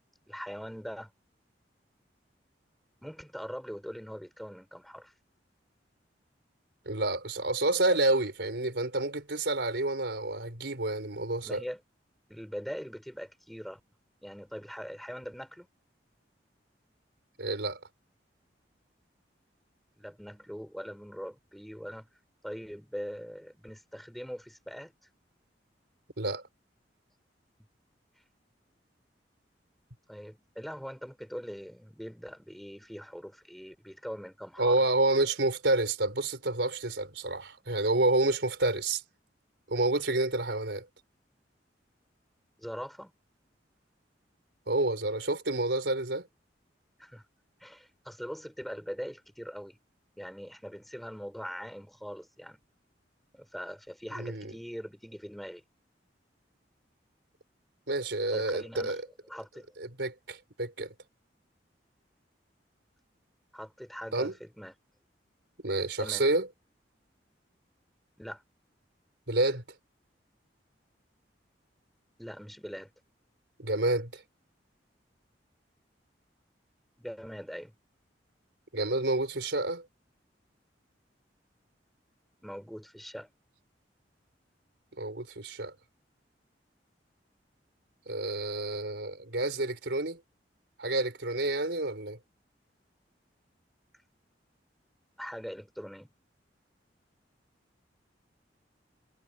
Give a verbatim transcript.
الحيوان ده ممكن تقرب لي وتقولي ان هو بيتكون من كام حرف؟ لا بس اصل هو سهل اوي فاهمني، فانت ممكن تسأل عليه وانا وهتجيبه، يعني الموضوع ما سهل. هي البدائل بتبقى كتيرة. يعني طيب الح... الحيوان ده بناكله؟ إيه لا. لا بناكله ولا بنربيه ولا. طيب آه، بنستخدمه في سباقات؟ لا. طيب لا، هو انت ممكن تقول لي بيبدأ بإيه، فيه حروف ايه، بيتكون من كام هو حرف؟ هو مش مفترس. طب بص انت ما بتعرفش تسأل بصراحة، يعني هو هو مش مفترس وموجود في جنينة الحيوانات. زرافة؟ هو زرا، شفت الموضوع سهل ازاي؟ اصل بص بتبقى البدائل كتير قوي، يعني احنا بنسيبها الموضوع عائم خالص يعني. ف- ففي حاجات مم. كتير بتيجي في دماغي. ماشي. طيب آه، خليني انا. ت- حطيت بك بك انت. حطيت حاجة طن. في دماغي. ماشي. تمام. شخصية. لا. بلاد. لا مش بلاد. جماد. جماد ايوه. جماد موجود في الشقة. موجود في الشقة. موجود في الشقة. أه... جهاز إلكتروني. حاجة إلكترونية يعني ولا إيه؟ حاجة إلكترونية.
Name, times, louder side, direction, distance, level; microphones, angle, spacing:
voice 1, 0.3-1.1 3.0-5.1 11.4-11.8 12.3-13.8 14.2-15.7 20.0-22.1 22.4-24.9 30.1-34.8 42.6-43.1 47.0-47.2 47.6-49.8 50.2-52.6 53.3-55.6 58.3-58.9 59.3-59.7 63.5-64.7 66.0-66.2 68.2-68.4 72.2-72.9 77.0-77.7 82.4-83.3 95.2-96.1, equal, ahead, 6.7 m, -42 dB
voice 2, 6.8-11.6 17.4-17.8 26.2-26.4 34.6-39.0 39.7-40.9 44.7-46.3 54.1-54.5 57.9-59.0 59.8-60.9 64.1-64.3 65.6-66.5 69.3-69.6 73.6-74.2 78.7-79.8 85.0-85.7 88.1-90.2 90.8-92.2, right 2 dB, 70° right, 5.0 m, -29 dB
head